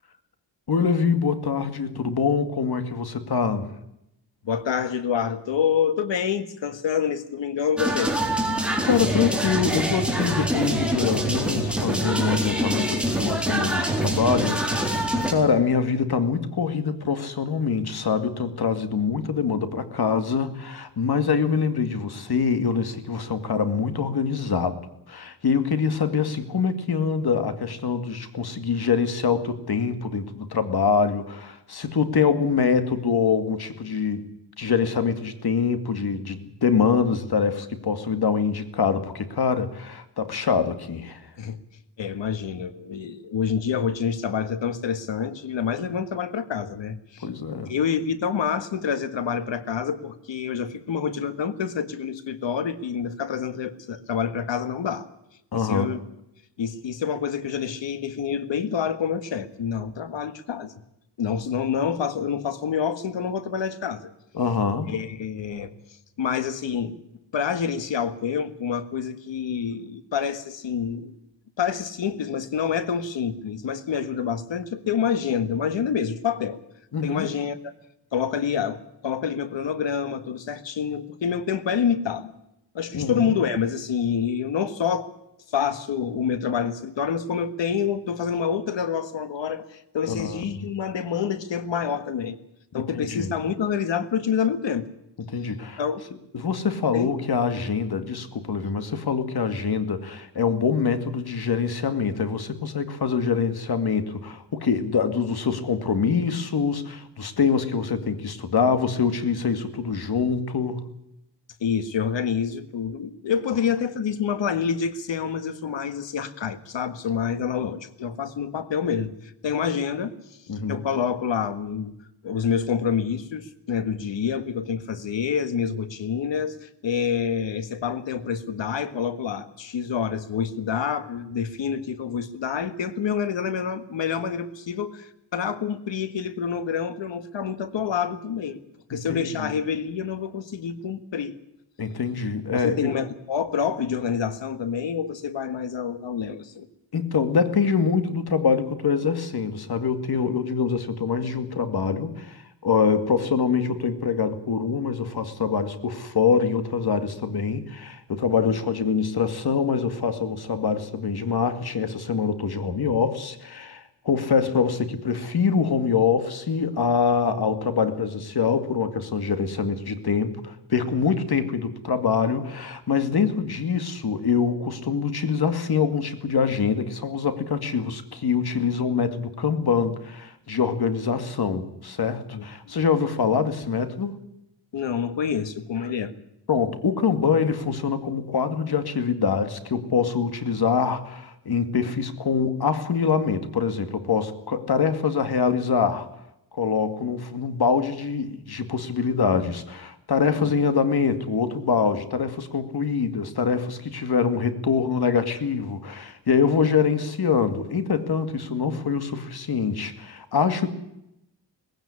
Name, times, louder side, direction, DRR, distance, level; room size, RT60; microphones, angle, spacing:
voice 1, 0.7-3.7 8.5-24.8 25.1-34.2 34.6-41.2 47.2-47.7 55.5-55.9 64.3-64.9 76.9-77.3 82.9-83.3 90.1-90.4 92.8-93.3 95.3-95.8 96.3-110.8 117.6-117.7 120.5-120.9 138.9-139.5 141.8-143.0 146.9-184.1 186.5-196.1 196.5-210.7, left 6 dB, 60° left, 10 dB, 2.3 m, -24 dB
voice 2, 4.4-8.1 41.4-41.6 42.0-47.3 47.7-55.1 55.5-56.0 56.6-60.7 61.2-64.1 64.9-65.8 66.2-67.0 67.3-71.2 71.6-76.6 77.0-77.7 78.1-82.3 82.8-85.1 85.5-92.4 92.7-94.9 95.8-96.1 96.9-97.1 111.6-119.1 119.4-120.1 120.7-121.9 122.2-138.6 138.9-141.4 142.5-146.7 158.4-158.6 182.3-182.8 184.7-186.1 200.4-200.5, left 7 dB, 85° left, 12 dB, 1.7 m, -27 dB
sound 1, 7.8-15.3, right 1 dB, ahead, 4.0 m, -25 dB
19.5 x 16.5 x 9.8 m, 0.82 s
wide cardioid pair, 105°, 43 cm